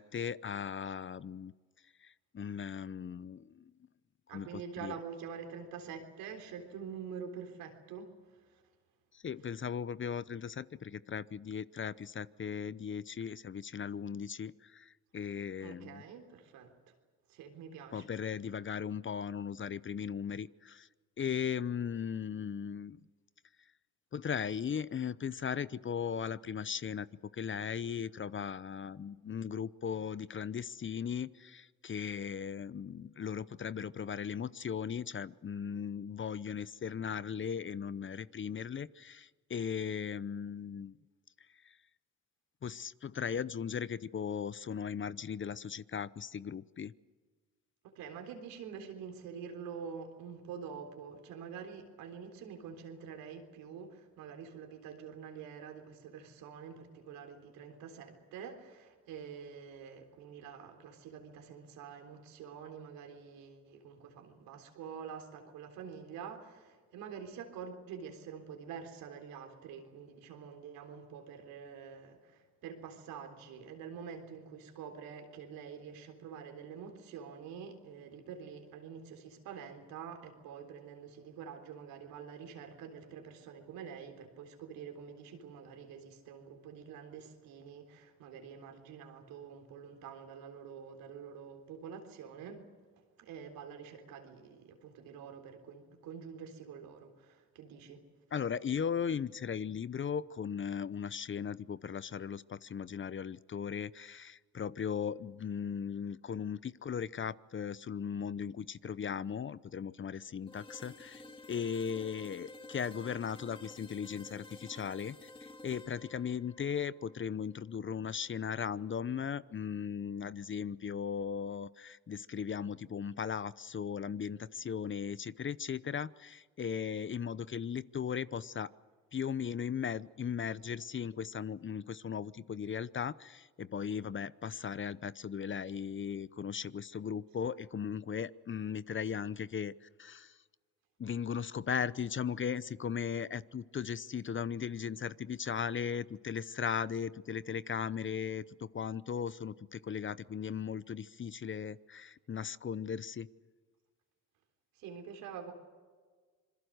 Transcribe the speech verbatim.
te a um, un... um, Ah, come quindi posso già la dire? vuoi chiamare trentasette? Hai scelto il numero perfetto? Sì, pensavo proprio a trentasette perché tre più, die- tre più sette è dieci e si avvicina all'undici e Ok, perfetto. Sì, mi un po' piace. per divagare un po', non usare i primi numeri. E mm, potrei eh, pensare tipo alla prima scena, tipo che lei trova un gruppo di clandestini che mm, loro potrebbero provare le emozioni, cioè mm, vogliono esternarle e non reprimerle. E mm, pos- potrei aggiungere che tipo sono ai margini della società questi gruppi. Ok, ma che dici invece di inserirlo un po' dopo? Cioè magari all'inizio mi concentrerei più magari sulla vita giornaliera di queste persone, in particolare di trentasette, e quindi la classica vita senza emozioni, magari comunque fa- va a scuola, sta con la famiglia e magari si accorge di essere un po' diversa dagli altri, quindi diciamo andiamo un po' per, eh, per passaggi e dal momento in cui scopre che lei riesce a provare delle emozioni, eh, lì per lì all'inizio si spaventa e poi prendendosi di coraggio magari va alla ricerca di altre persone come lei per poi scoprire, come dici tu, magari che esiste un gruppo di clandestini, magari emarginato, un po' lontano dalla loro, dalla loro popolazione e va alla ricerca di, appunto, di loro per con- congiungersi con loro. Che dici? Allora, io inizierei il libro con eh, una scena tipo per lasciare lo spazio immaginario al lettore, proprio mm, con un piccolo recap eh, sul mondo in cui ci troviamo, lo potremmo chiamare syntax, e che è governato da questa intelligenza artificiale e praticamente potremmo introdurre una scena random, mm, ad esempio descriviamo tipo un palazzo, l'ambientazione, eccetera, eccetera eh, in modo che il lettore possa più o meno immer- immergersi in questa nu- in questo nuovo tipo di realtà e poi, vabbè, passare al pezzo dove lei conosce questo gruppo e comunque mm, metterei anche che vengono scoperti, diciamo che siccome è tutto gestito da un'intelligenza artificiale, tutte le strade, tutte le telecamere, tutto quanto sono tutte collegate, quindi è molto difficile nascondersi. Sì, mi piaceva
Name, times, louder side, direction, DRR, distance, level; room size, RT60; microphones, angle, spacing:
voice 1, 0.0-1.5 2.0-3.7 4.3-4.9 9.1-16.0 17.9-20.9 21.2-23.0 24.1-40.9 41.6-41.7 42.6-46.9 98.3-128.7 129.1-140.4 141.0-153.3, left 7 dB, 35° left, 18 dB, 0.7 m, -37 dB
voice 2, 4.3-8.6 15.6-16.7 17.3-18.1 47.8-92.6 93.2-98.0 154.8-155.5, right 7 dB, 85° right, 4 dB, 3.8 m, -47 dB
sound 1, 110.5-118.3, left 2 dB, 15° left, 2.8 m, -52 dB
26.5 x 21.5 x 6.5 m, 1.5 s
supercardioid pair, 65°, 34 cm